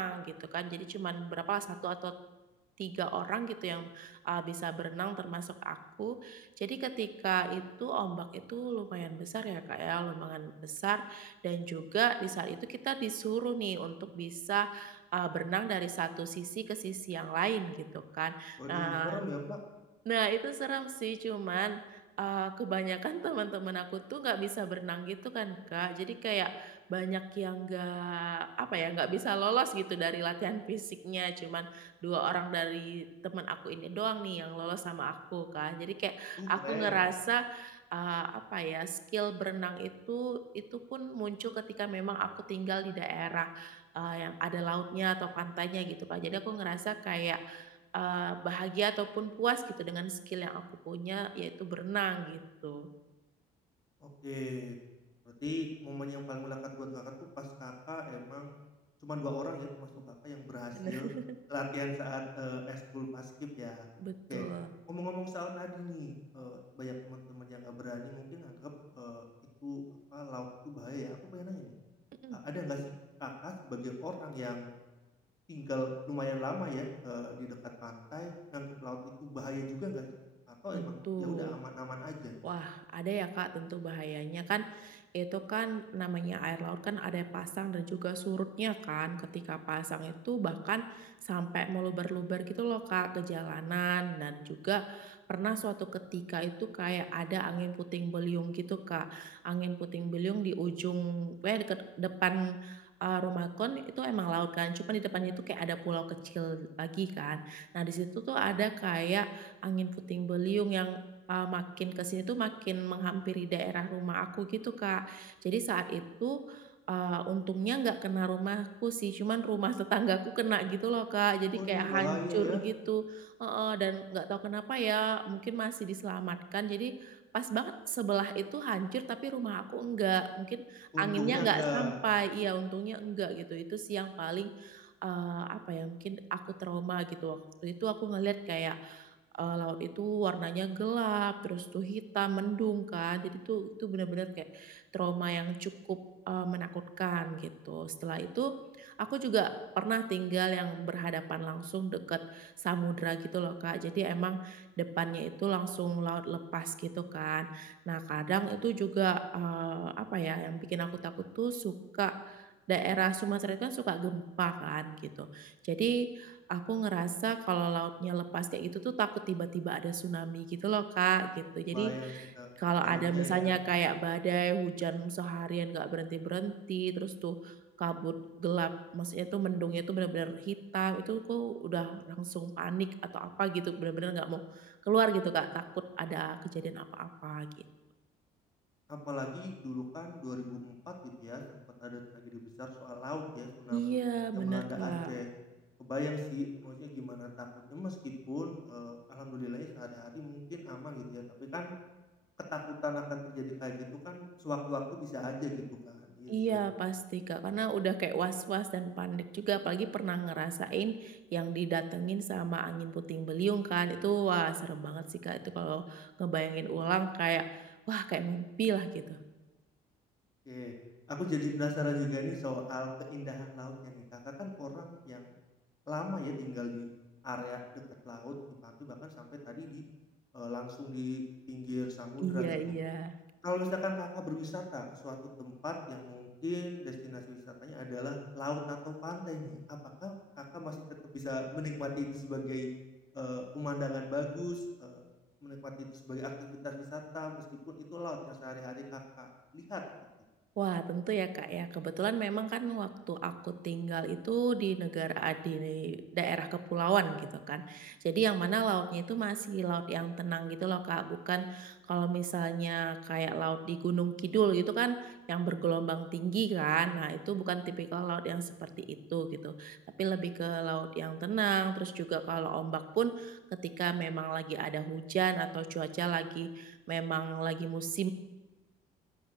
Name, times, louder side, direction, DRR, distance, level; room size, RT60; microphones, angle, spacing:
voice 1, 0.0-2.1 2.8-19.2 20.0-52.9 60.7-61.1 64.0-64.7 72.2-72.4 80.7-81.6 82.4-111.0 111.3-146.0 146.3-149.5 149.8-172.3 172.6-185.6 186.0-187.5 193.7-195.1 206.3-219.2 232.2-233.2 250.6-278.1, right 8 dB, 55° right, 12 dB, 1.2 m, -34 dB
voice 2, 18.6-19.6 36.4-37.0 54.0-54.8 55.4-58.6 59.0-61.1 61.5-63.9 64.3-64.4 64.9-69.3 69.6-69.8 70.1-71.7 72.3-72.8 73.2-74.7 75.5-77.6 77.8-80.1 80.5-82.4 121.6-122.6 130.9-132.0 171.7-172.5 172.9-173.6 188.9-190.9 191.2-194.0 194.3-195.3 195.8-201.7 202.5-205.5 205.8-206.6 220.5-220.7 221.1-225.3 225.9-226.9 227.2-228.3 228.6-229.8 230.3-231.2 231.5-232.5 233.4-242.7 243.1-245.0 245.4-249.8, left 2 dB, 25° left, 3 dB, 2.1 m, -40 dB
11.5 x 11.0 x 7.6 m, 1.1 s
cardioid pair, 110°, 17 cm